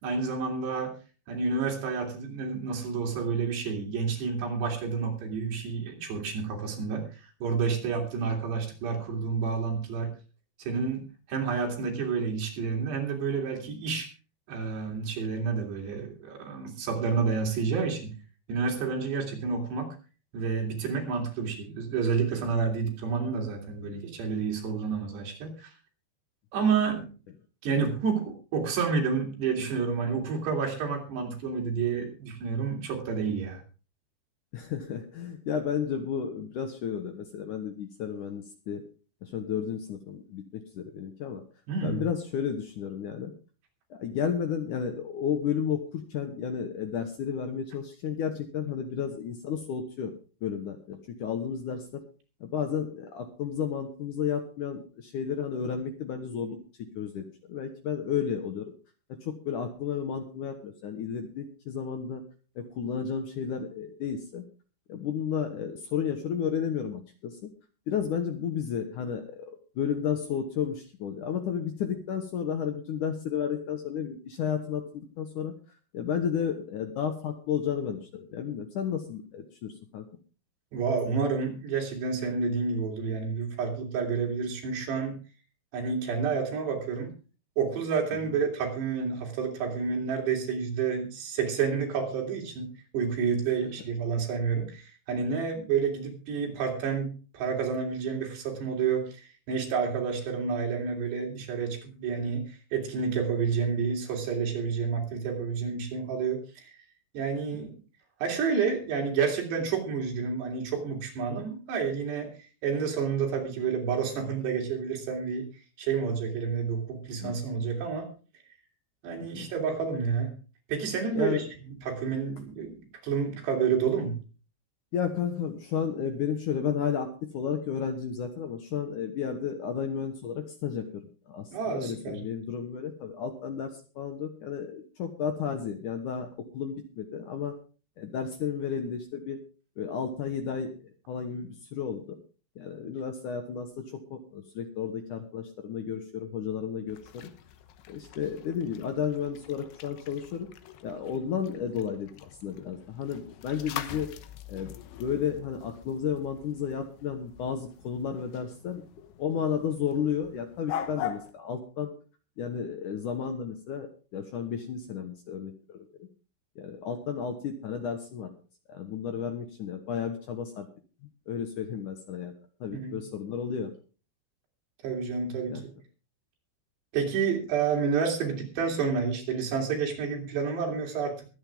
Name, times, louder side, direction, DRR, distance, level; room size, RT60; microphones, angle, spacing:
voice 1, 0.0-0.9 1.3-10.1 10.6-14.1 14.5-18.1 18.5-19.9 20.3-25.7 26.5-27.1 27.6-33.6 41.7-42.0 80.7-85.2 85.7-87.1 87.6-106.7 107.1-107.7 108.2-112.3 112.6-115.5 115.8-118.1 119.0-120.3 120.7-124.2 131.5-132.2 172.7-173.0 174.8-175.6 176.9-181.3, right 5 dB, 75° right, 1 dB, 5.3 m, -29 dB
voice 2, 34.5-38.8 39.2-41.4 41.8-43.3 43.9-50.1 50.4-52.0 52.4-56.6 56.9-58.7 59.2-62.2 62.6-64.4 64.9-67.4 67.9-75.5 75.9-80.1 88.2-88.4 107.5-107.6 117.2-117.3 119.3-119.5 121.1-121.4 124.9-137.6 138.0-139.4 139.8-140.7 141.1-142.2 142.6-147.3 147.9-150.5 150.8-154.1 154.5-154.7 155.0-158.8 159.2-161.9 162.4-166.1 166.6-168.3 168.7-170.7 171.0-172.3 172.6-173.7 175.5-175.6, left 7 dB, 65° left, 6 dB, 2.2 m, -32 dB
sound 1, 146.9-161.3, left 10 dB, 85° left, 3.3 m, -43 dB
22.5 x 8.9 x 3.6 m, 0.36 s
omnidirectional pair, 4.9 m